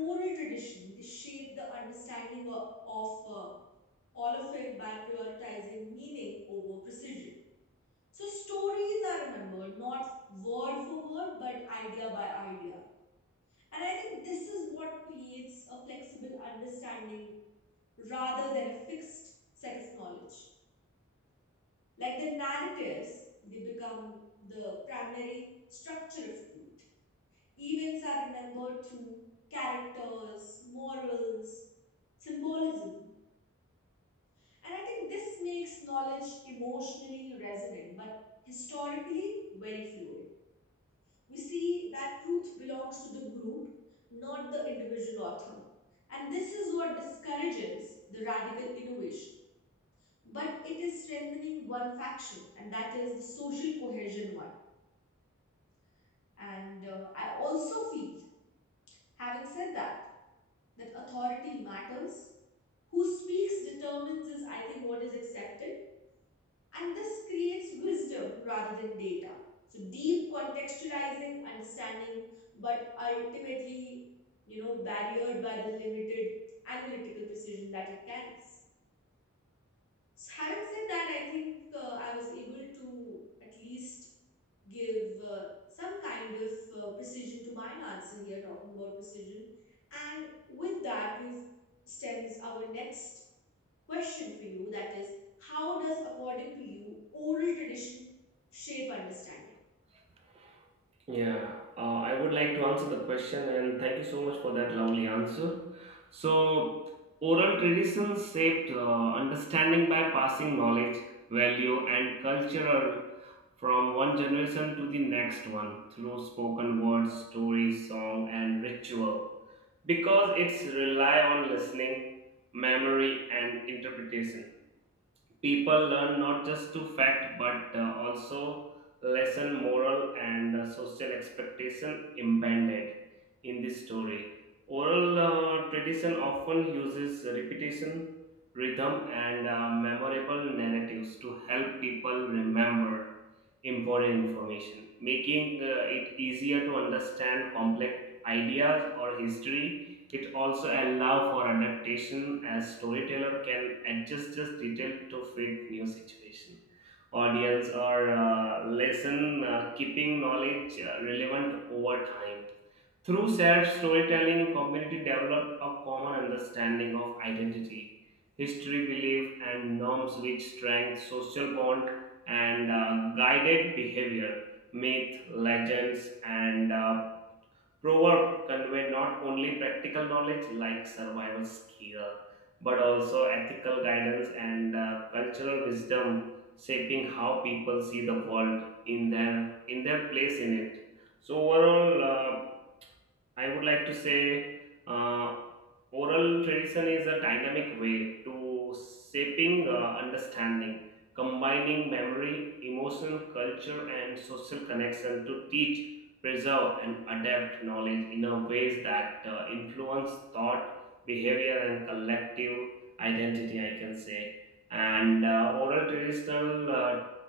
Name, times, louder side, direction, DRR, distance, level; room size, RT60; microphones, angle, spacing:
voice 1, 0.0-3.5 4.1-7.3 8.2-12.8 13.7-17.3 18.0-19.0 19.6-20.4 22.0-23.1 23.4-24.2 24.4-26.6 27.6-29.2 29.5-31.4 32.2-33.1 34.6-38.1 38.5-40.2 41.3-43.7 44.1-45.6 46.1-49.3 50.2-54.5 56.4-58.1 59.2-59.9 60.8-62.2 62.9-65.7 66.7-69.4 69.7-72.2 72.5-74.0 74.5-76.3 76.6-78.3 80.2-83.2 83.5-83.9 84.6-85.5 85.8-89.4 89.9-91.4 91.9-93.1 93.9-95.1 95.4-98.1 98.5-99.5, left 2 dB, 70° left, -5 dB, 1.1 m, -38 dB
voice 2, 101.1-106.8 107.2-113.3 113.6-119.2 119.8-122.0 122.5-124.5 125.4-128.6 129.0-132.9 133.4-134.3 134.7-138.1 138.5-143.1 143.6-148.0 148.2-149.8 150.1-156.6 157.1-162.4 163.0-167.9 168.4-172.0 172.3-174.4 174.7-177.1 177.8-182.2 182.6-186.2 186.6-190.8 191.3-192.4 193.4-194.5 194.9-195.4 195.9-198.9 199.1-200.8 201.2-205.8 206.2-210.7 211.1-212.7 213.0-214.3 214.7-217.0, right 2 dB, 30° right, 3 dB, 0.3 m, -30 dB
3.4 x 2.6 x 3.0 m, 0.99 s
head